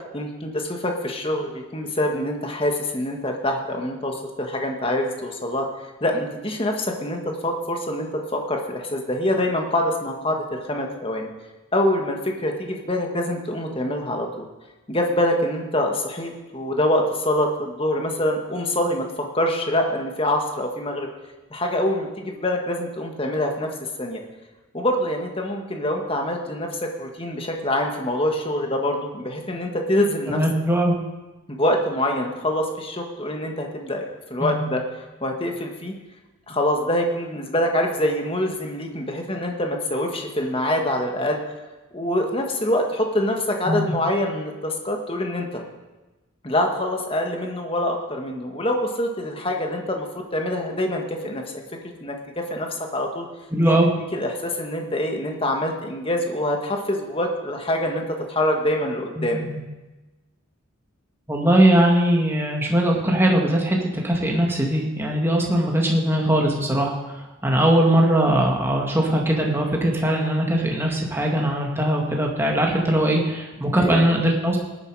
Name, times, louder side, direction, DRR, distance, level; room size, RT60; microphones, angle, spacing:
voice 1, 0.1-11.3 11.7-14.5 14.9-19.0 19.3-21.1 21.5-24.2 24.7-30.4 31.6-34.8 35.2-35.9 36.5-41.4 41.9-45.6 46.4-50.1 50.3-51.4 51.8-52.7 52.9-53.3 53.6-53.8 54.1-59.4 73.8-74.1, left 1 dB, 25° left, 2 dB, 1.7 m, -25 dB
voice 2, 30.3-31.0 34.4-34.6 43.7-43.9 53.5-53.9 59.2-59.6 61.3-74.6, right 1 dB, 10° right, -1 dB, 2.0 m, -20 dB
18.5 x 9.9 x 4.9 m, 1.1 s
head